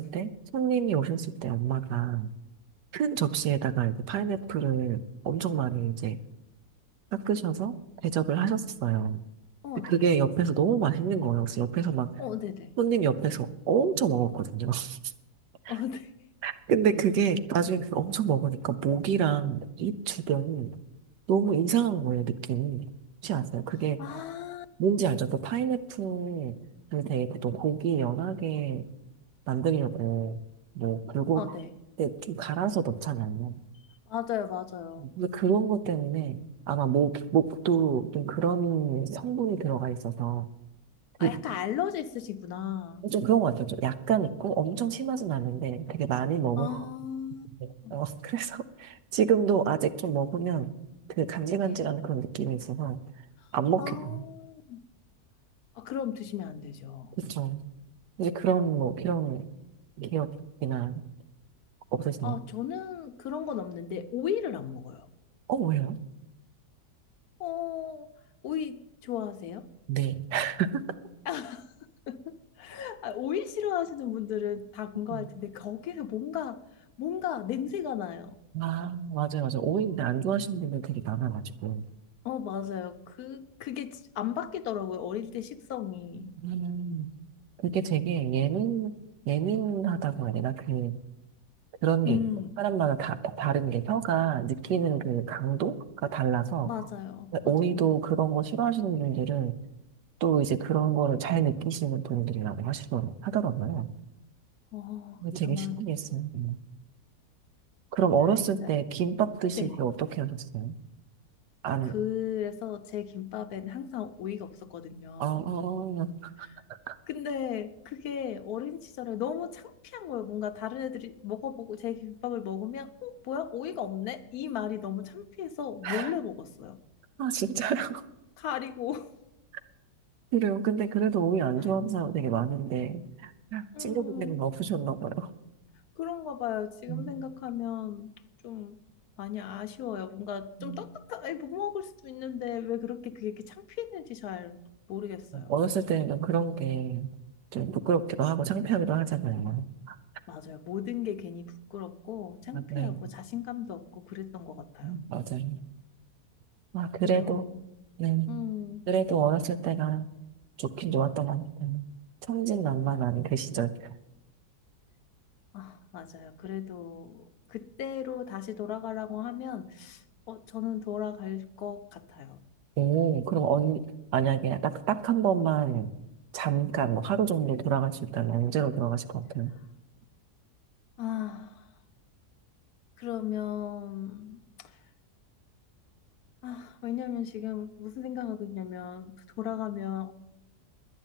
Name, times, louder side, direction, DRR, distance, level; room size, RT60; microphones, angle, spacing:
voice 1, 0.0-2.3 2.9-5.0 5.2-6.2 7.1-7.8 8.0-9.2 9.8-12.1 12.8-15.0 15.7-15.8 16.4-20.7 21.3-22.9 23.2-24.0 24.8-26.5 26.9-28.9 29.5-30.4 30.8-31.4 32.0-33.6 35.0-36.4 36.7-40.5 41.2-41.3 43.0-46.8 47.6-50.7 51.1-53.0 53.5-54.2 57.2-57.6 58.2-59.4 60.0-60.3 60.6-61.0 61.9-62.4 65.5-66.0 69.9-70.8 75.1-75.3 78.5-81.8 86.4-87.1 87.6-88.9 89.3-90.9 91.8-92.2 92.6-96.7 97.3-99.5 100.2-103.9 105.2-106.6 107.9-110.8 111.6-111.9 115.2-116.1 116.9-117.0 125.8-126.1 127.2-128.0 130.3-135.3 136.9-137.1 140.6-140.9 145.3-147.1 147.5-149.9 152.5-153.0 154.8-155.6 156.7-157.4 158.0-158.3 158.9-160.1 160.6-161.8 162.3-163.9 172.8-173.8 174.1-175.9 176.3-179.5, right 8 dB, 80° right, 13 dB, 1.3 m, -28 dB
voice 2, 9.6-10.0 12.2-12.7 15.7-16.1 24.0-24.7 31.3-31.7 34.1-35.1 41.2-43.1 46.6-47.5 47.8-48.0 51.6-51.8 53.4-53.5 53.8-54.8 55.7-57.1 62.2-65.1 67.4-68.1 68.4-69.7 71.3-71.7 72.1-72.2 72.6-76.6 77.0-78.4 82.2-86.4 92.1-92.5 96.6-97.9 104.7-105.8 108.3-108.6 109.6-109.8 111.7-115.5 117.1-126.8 128.4-129.1 131.6-131.7 133.7-134.4 136.0-138.1 138.4-138.8 139.2-144.6 144.9-145.5 150.3-155.0 157.2-157.6 158.3-158.9 165.5-172.4 181.0-181.6 183.0-184.7 186.4-190.1, left 10 dB, 70° left, 10 dB, 1.1 m, -35 dB
10.5 x 9.8 x 9.0 m, 0.95 s
omnidirectional pair, 1.8 m